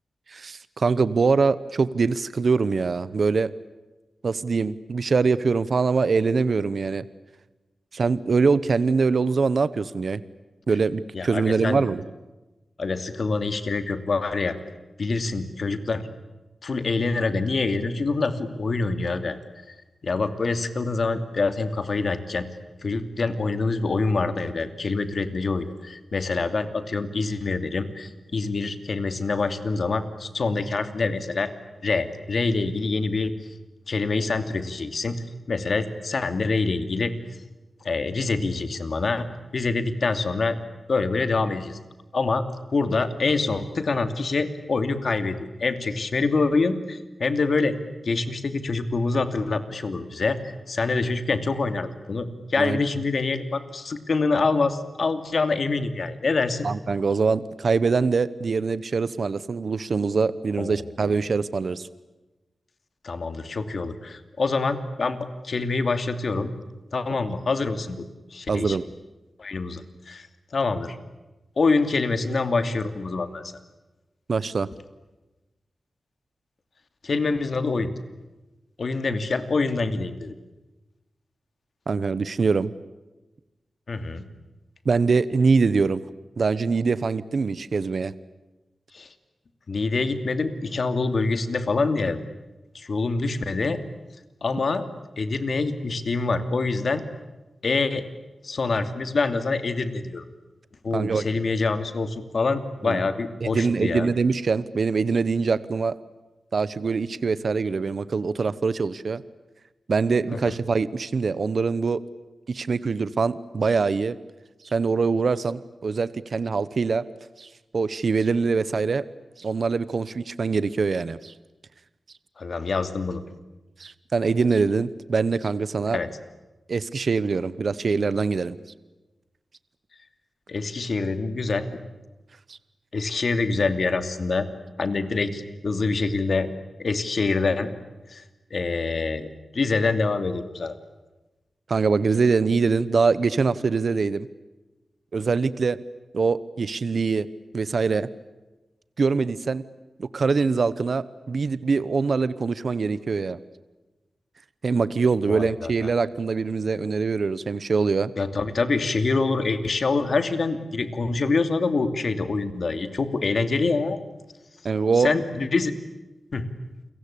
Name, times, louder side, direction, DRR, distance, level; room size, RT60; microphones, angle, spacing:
voice 1, 0.3-3.5 4.2-7.0 7.9-10.2 10.7-12.0 52.6-52.8 56.6-61.9 68.5-68.8 74.3-74.7 81.9-82.7 84.8-86.0 86.4-88.1 100.9-101.2 102.8-103.0 103.4-105.9 106.5-109.2 109.9-112.0 112.5-114.1 114.6-117.0 117.4-119.0 119.4-121.3 123.8-126.0 126.7-128.6 132.5-132.6 141.7-144.3 145.1-145.8 146.1-147.3 147.5-148.1 149.0-149.6 150.0-153.4 154.6-158.1 164.6-165.1, right 4 dB, 55° right, 16 dB, 1.0 m, -23 dB
voice 2, 11.1-11.8 12.8-14.6 15.0-16.0 16.6-19.4 20.0-22.5 22.8-31.5 31.8-33.3 33.9-35.2 35.5-37.1 37.8-39.3 39.5-40.6 40.9-41.8 42.1-42.4 42.7-47.8 48.0-50.4 50.7-56.7 60.6-61.2 63.0-65.2 65.4-66.5 66.9-68.0 68.3-68.8 69.4-70.3 70.5-71.0 71.6-73.4 77.0-77.9 78.8-80.3 83.9-84.2 88.9-89.1 89.7-92.2 92.7-93.8 94.4-94.8 95.2-97.0 97.6-98.1 98.4-100.2 100.8-104.1 110.3-110.5 122.4-123.2 125.9-126.1 130.5-131.7 132.9-134.5 134.8-136.5 136.8-137.7 138.1-138.2 138.5-140.7 155.3-155.9 158.2-164.0 165.0-165.7 166.3-166.5, left 3 dB, 55° left, 10 dB, 2.7 m, -25 dB
29.5 x 23.5 x 8.6 m, 1.1 s
wide cardioid pair, 120°, 0 cm